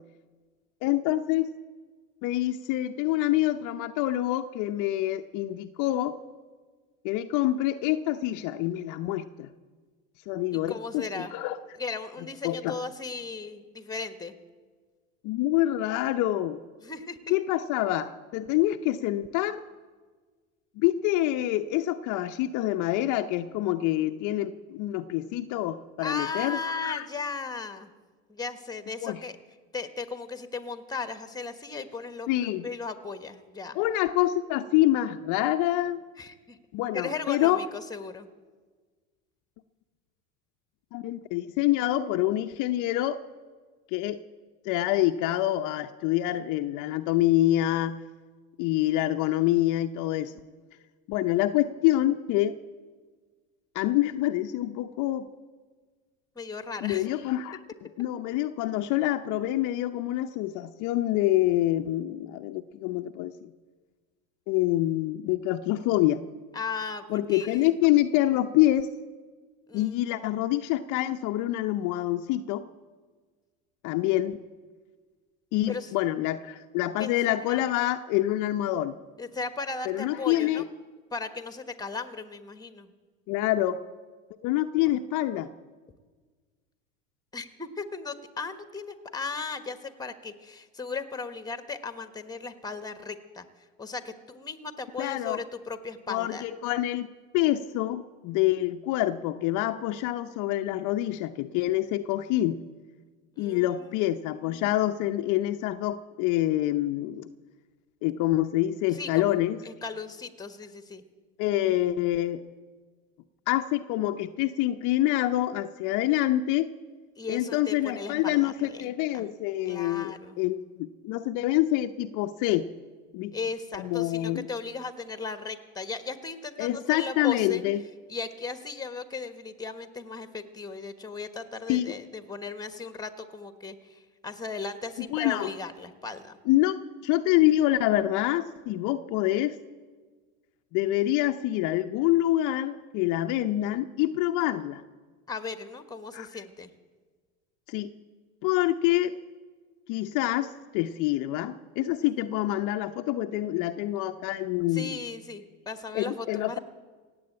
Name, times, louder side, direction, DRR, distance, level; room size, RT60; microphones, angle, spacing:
voice 1, 0.8-1.5 2.2-6.2 7.0-9.5 10.3-11.6 12.4-12.8 15.2-16.6 17.3-19.6 20.8-27.1 29.0-29.2 32.3-32.7 33.7-36.0 36.7-37.6 40.9-43.2 43.9-44.2 44.6-48.0 48.6-50.3 51.1-52.6 53.7-55.3 56.8-63.5 64.5-66.2 67.1-68.9 69.7-72.7 73.8-74.4 75.5-79.0 79.9-80.6 83.3-83.8 84.4-85.5 95.0-95.4 96.1-97.1 97.3-102.6 103.4-107.3 108.0-109.6 111.4-112.4 113.5-116.7 117.3-122.7 123.1-123.3 123.7-124.5 126.6-127.8 131.7-131.9 135.0-135.5 136.5-139.6 140.7-144.8 146.1-146.3 147.7-147.9 148.4-149.1 149.9-155.0 155.9-156.6, left 14 dB, 50° left, 7 dB, 0.7 m, -26 dB
voice 2, 10.7-11.3 11.8-14.3 16.8-17.2 26.0-27.9 28.3-29.3 29.7-33.8 36.2-36.6 36.9-38.3 56.3-57.1 66.5-67.7 69.7-70.0 75.7-75.9 77.0-77.6 79.2-80.6 81.1-82.9 87.3-93.4 93.8-96.5 103.3-103.9 108.9-111.0 117.2-118.9 119.1-119.2 119.6-120.4 123.3-127.6 128.1-136.4 145.3-146.7 152.0-152.1 154.7-156.6, left 4 dB, 10° left, 10 dB, 1.2 m, -37 dB
16.5 x 7.7 x 8.8 m, 1.5 s
hypercardioid pair, 90°, 39 cm